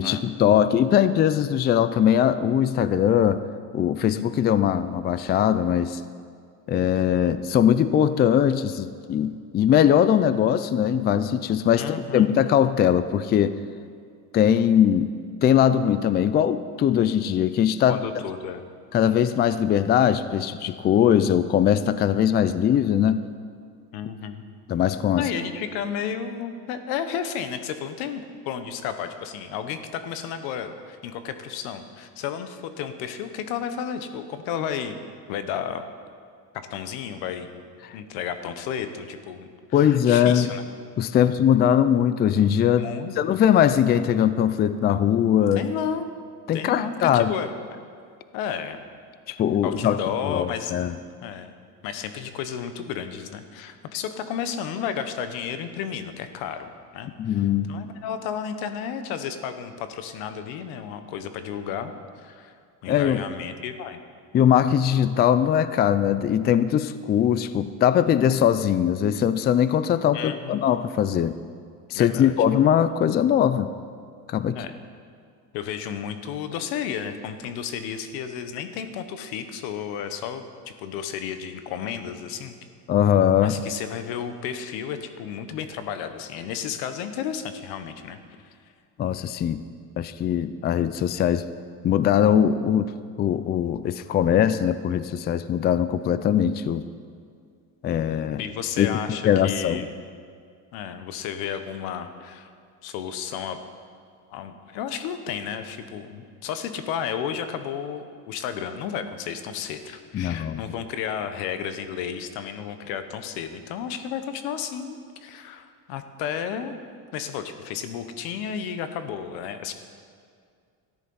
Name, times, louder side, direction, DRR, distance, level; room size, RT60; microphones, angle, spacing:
voice 1, 0.0-3.4 3.7-6.0 6.7-13.6 14.3-15.1 15.4-18.0 18.9-23.2 24.7-25.3 39.7-40.5 41.0-42.9 43.2-45.7 46.5-47.3 49.3-50.0 50.2-51.0 57.2-57.7 62.9-63.2 64.3-71.3 71.9-73.7 74.3-74.6 82.9-83.5 89.0-89.6 90.0-91.4 91.8-92.9 93.2-96.8 97.8-98.4 98.8-99.0 99.2-99.8 110.1-110.6, left 9 dB, 30° left, 13 dB, 0.4 m, -21 dB
voice 2, 11.8-12.3 17.9-18.7 23.9-24.4 25.2-34.9 35.3-35.9 36.5-37.6 37.9-40.6 41.1-41.4 42.8-43.4 45.5-46.1 46.5-47.5 48.3-48.8 49.6-50.7 51.2-51.5 51.8-62.6 62.8-64.0 70.1-70.6 71.9-72.3 74.5-74.8 75.5-82.5 83.4-88.6 98.4-100.0 100.7-102.5 102.8-103.6 104.3-116.8 117.1-119.7, left 8 dB, 85° left, 9 dB, 1.1 m, -32 dB
14.0 x 10.5 x 5.5 m, 2.2 s
cardioid pair, 130°, 36 cm